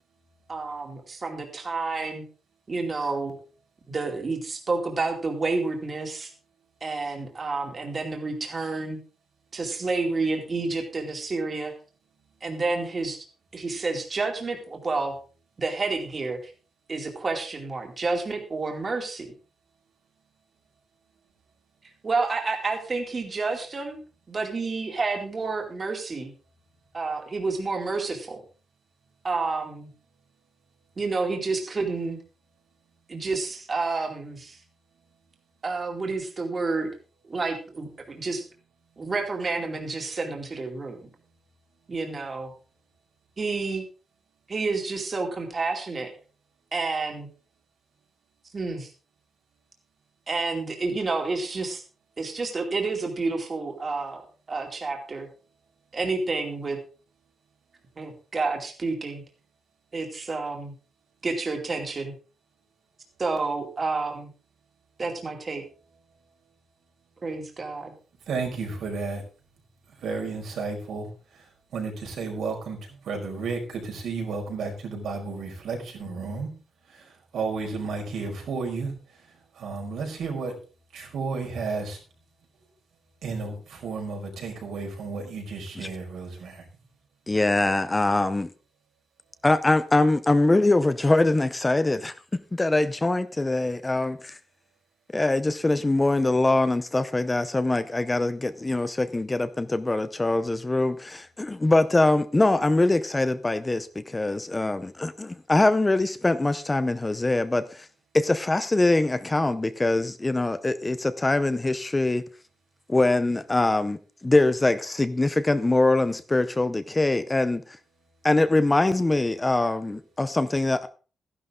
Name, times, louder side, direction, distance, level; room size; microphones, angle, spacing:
voice 1, 0.5-2.2 2.7-3.4 3.9-6.3 6.8-9.0 9.5-11.7 12.4-13.2 13.5-15.1 15.6-16.5 16.9-19.3 22.0-24.0 24.3-26.3 26.9-28.4 29.2-29.9 31.0-32.2 33.1-34.6 35.6-36.9 37.2-38.4 39.0-41.0 41.9-42.5 43.4-43.8 44.5-46.1 46.7-47.3 48.5-48.9 50.3-51.8 52.2-55.3 55.9-56.8 58.0-59.2 59.9-60.7 61.2-62.1 63.2-64.3 65.0-65.6 67.2-67.9, right 3 dB, 30° right, 2.5 m, -29 dB
voice 2, 68.3-69.2 70.0-71.1 71.4-71.5 71.7-76.5 76.9-78.9 79.5-80.5 80.9-82.0 83.2-86.6, right 4 dB, 75° right, 5.0 m, -32 dB
voice 3, 87.3-88.5 89.4-94.4 95.1-107.9 108.1-112.2 112.9-114.0 114.2-117.6 118.2-120.9, left 2 dB, 15° left, 0.6 m, -23 dB
14.5 x 11.0 x 3.8 m
wide cardioid pair, 170°, 0 cm